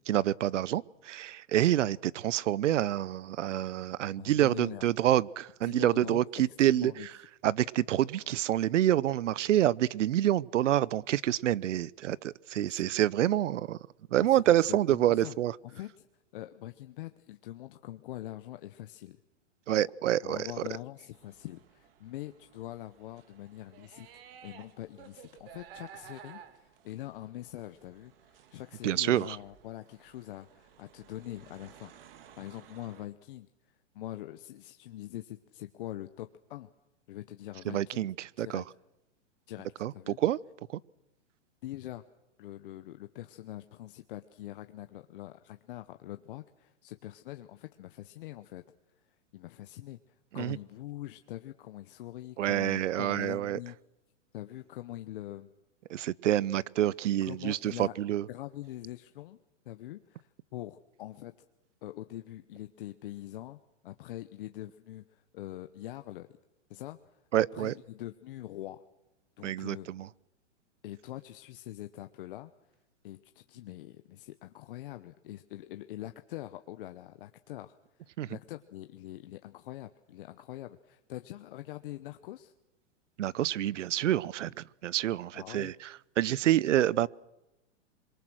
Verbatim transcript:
qui n'avait pas d'argent et il a été transformé en un un dealer de de Millionnaire. drogue. Un dealer de drogue qui était le Extrêmement riche. avec des produits qui sont les meilleurs dans le marché, avec des millions de dollars dans quelques semaines et tu as tu c'est c'est c'est vraiment, heu, vraiment C'est c'est intéressant de voir exactement ça. l'histoire. En fait, euh, Breaking Bad, il te montre comme quoi l'argent est facile. Ouais, ouais, Pour ouais, avoir de ouais. l'argent, c'est facile. Mais tu dois l'avoir de manière licite et non pas illicite. En fait, chaque série, elle a un message, t'as vu? Chaque Bien série, elle a sûr. voilà, quelque chose à, à te donner à la fin. Par exemple, moi, Viking, moi, je- si, si tu me disais c'est c'est quoi le top un, je vais te dire C'est Viking Viking, direct, d'accord, direct, d'accord. t'as vu? Pourquoi? Pourquoi? Déjà, le, le- le- le personnage principal qui est Ragnar, Lo- Lo- Ragnar Lodbrok, ce personnage, en fait, il m'a fasciné, en fait. Il m'a fasciné. Comment Mmh il bouge, t'as vu comment il sourit, comment il Ouais, parle à ouais, ouais. l'ami, t'as vu comment il, euh, C'était un acteur qui est comment juste il a fabuleux. gravi les échelons, t'as vu, pour, en fait, euh, au début, il était paysan, après, il est devenu euh, Jarl, c'est ça? Ouais, Après, ouais, il est devenu roi. Donc, euh, exactement. et toi, tu suis ces étapes-là et tu te dis, mais, mais c'est incroyable. Et, et- et l'acteur, oh là là, l'acteur, l'acteur, il est, il est, il est incroyable, il est incroyable. T'as déjà regardé Narcos? Narcos, oui, bien sûr, en fait, bien sûr, en fait, Ah oui. c'est en fait, j'essaye, heu, bah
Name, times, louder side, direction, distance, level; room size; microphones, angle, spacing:
voice 1, 0.1-6.9 7.4-13.8 14.1-15.5 19.7-20.5 28.8-29.4 37.7-38.6 39.8-40.4 40.7-40.8 50.3-50.6 52.4-53.6 55.9-58.3 67.3-67.7 69.4-70.1 78.2-78.4 83.2-87.1, right 12 dB, 80° right, 0.8 m, -27 dB
voice 2, 4.2-4.8 5.7-6.2 6.6-7.1 12.6-12.9 14.2-14.3 14.7-15.3 15.6-16.1 16.3-19.2 19.8-19.9 20.2-24.1 24.4-31.9 32.4-36.7 37.1-38.1 38.4-38.6 39.5-40.2 41.6-42.0 42.4-48.6 49.1-53.8 54.3-55.5 57.2-57.9 58.3-59.4 59.6-61.4 61.8-63.6 63.8-66.3 66.7-68.8 69.4-69.9 70.8-72.5 73.0-77.7 78.3-82.5 85.3-85.7, left 15 dB, 45° left, 0.9 m, -44 dB
sound 1, 21.1-33.1, right 8 dB, 50° right, 2.3 m, -55 dB
26.0 x 23.0 x 6.2 m
hypercardioid pair, 155°, 36 cm